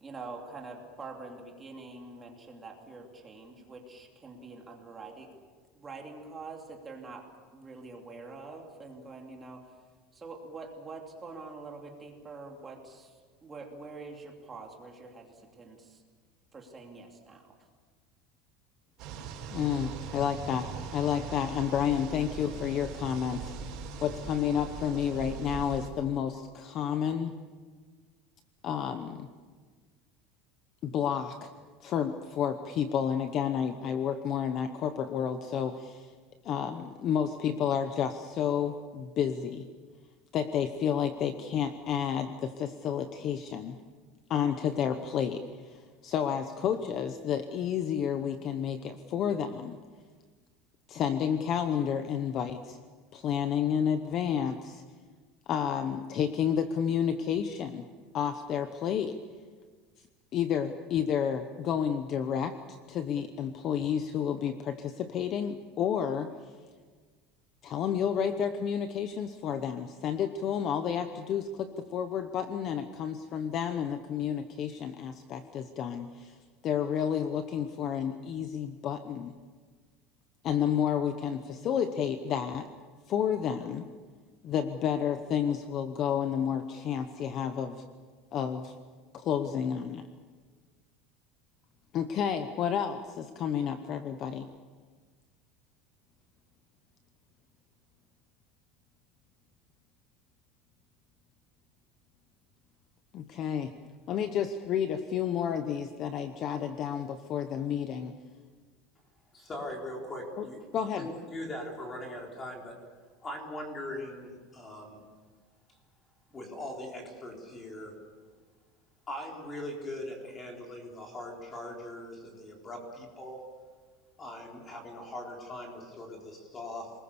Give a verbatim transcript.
you know, kind of Barbara in the beginning mentioned that fear of change, which can be an underwriting writing cause that they're not really aware of, and going, you know, so what what's going on a little bit deeper? What's where where is your pause? Where's your hesitance for saying yes now? Mm, I like that. I like that. And Brian, thank you for your comments. What's coming up for me right now is the most common um, block for for people. And again, I, I work more in that corporate world, so um, most people are just so busy that they feel like they can't add the facilitation onto their plate. So as coaches, the easier we can make it for them, sending calendar invites, planning in advance, um, taking the communication off their plate, either, either going direct to the employees who will be participating, or tell them you'll write their communications for them. Send it to them. All they have to do is click the forward button and it comes from them, and the communication aspect is done. They're really looking for an easy button. And the more we can facilitate that for them, the better things will go and the more chance you have of, of closing on it. Okay, what else is coming up for everybody? Okay, let me just read a few more of these that I jotted down before the meeting. Sorry, real quick. You, Go ahead. You can do that if we're running out of time, but I'm wondering, um, with all the experts here, I'm really good at handling the hard chargers and the abrupt people. I'm having a harder time with sort of the soft,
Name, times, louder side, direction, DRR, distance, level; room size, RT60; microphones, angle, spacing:
voice 1, 0.0-5.3 5.8-9.7 10.1-16.0 16.5-17.6, right 3 dB, 15° right, 1 dB, 2.7 m, -45 dB
sound 1, 19.0-25.9, right 5 dB, 40° right, 5.0 m, -40 dB
voice 2, 19.5-27.3 28.6-29.3 30.8-31.5 31.8-36.1 36.4-39.6 40.3-43.8 44.3-49.8 50.9-52.8 53.1-54.8 55.5-57.9 58.1-59.2 60.3-66.3 67.6-76.3 76.6-79.3 80.4-82.7 83.1-83.9 84.4-87.8 88.3-88.7 89.1-90.0 91.9-94.5 103.1-103.7 104.1-108.1 110.4-110.5 110.7-111.1, left 8 dB, 35° left, 9 dB, 0.9 m, -31 dB
voice 3, 109.3-112.8 113.2-115.0 116.3-118.0 119.1-123.4 124.2-126.9, left 1 dB, 15° left, 1 dB, 4.0 m, -41 dB
28.0 x 20.5 x 7.0 m, 1.5 s
cardioid pair, 175°, 0 cm